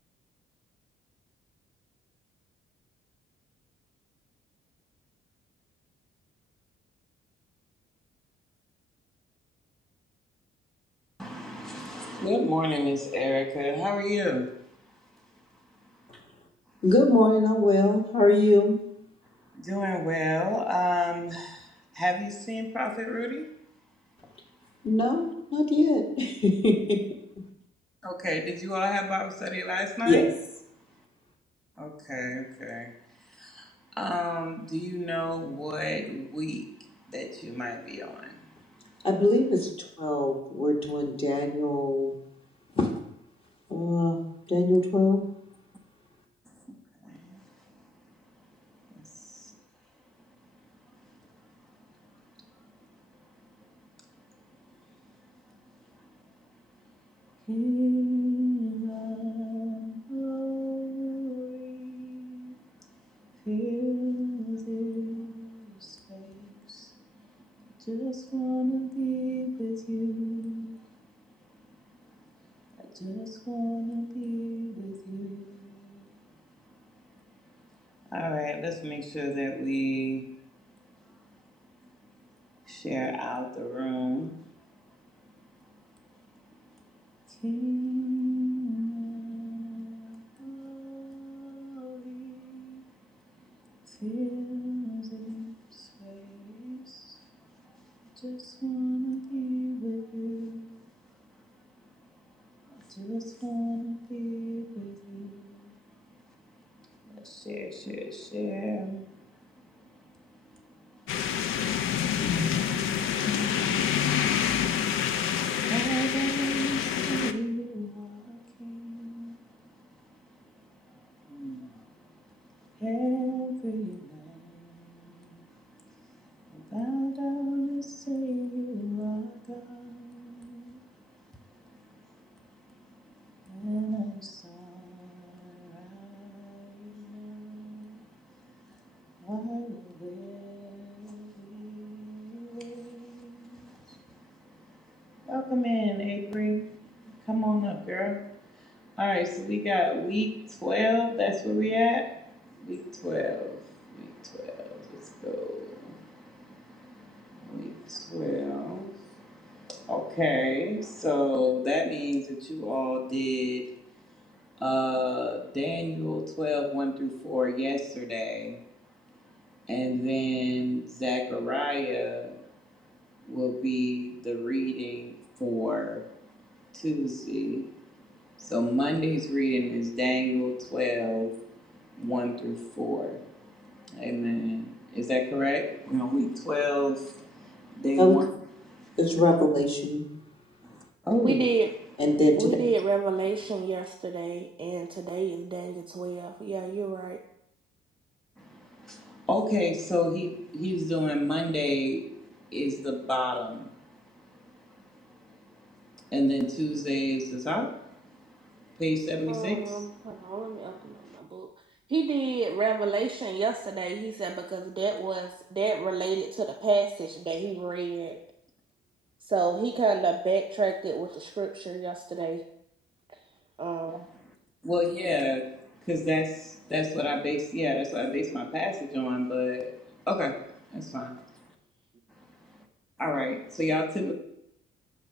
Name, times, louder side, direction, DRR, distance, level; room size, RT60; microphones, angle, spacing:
voice 1, 11.2-14.5 19.5-23.5 28.0-30.3 31.8-32.9 33.4-33.7 34.0-36.7 37.1-38.4 46.7-46.8 47.0-47.4 49.0-49.5 57.5-62.6 63.5-66.9 67.9-70.8 73.0-76.1 78.1-80.3 82.7-84.3 87.4-92.8 93.9-97.2 98.2-100.8 102.7-105.7 107.1-109.0 112.1-114.5 115.5-119.4 121.3-121.8 122.8-125.5 126.5-130.8 133.5-138.0 139.2-144.0 145.1-146.8 147.0-163.7 164.6-168.6 169.7-172.4 173.2-176.3 176.6-177.9 178.4-188.3 188.6-189.0 190.6-191.5 198.4-202.1 202.4-203.8 204.4-204.5 204.8-204.9 205.2-205.4 206.0-207.7 208.4-210.1 210.6-211.2 224.6-225.5 225.8-229.7 230.1-231.2 232.5-232.6 233.0-234.1, left 1 dB, ahead, 2 dB, 1.4 m, -31 dB
voice 2, 16.8-18.8 24.8-27.0 30.0-30.2 39.0-39.7 40.0-42.1 42.8-42.9 43.7-44.2 44.5-45.2 188.0-188.1 189.0-190.0 192.0-192.6, left 2 dB, 30° left, 0 dB, 1.6 m, -22 dB
sound 1, 111.1-117.3, left 9 dB, 85° left, 0.5 m, -27 dB
voice 3, 191.2-191.7 192.4-197.2 209.3-211.5 211.9-218.2 219.3-222.4 223.6-224.0, right 4 dB, 25° right, 3 dB, 0.5 m, -29 dB
8.4 x 3.0 x 6.2 m, 0.76 s
cardioid pair, 90°, 20 cm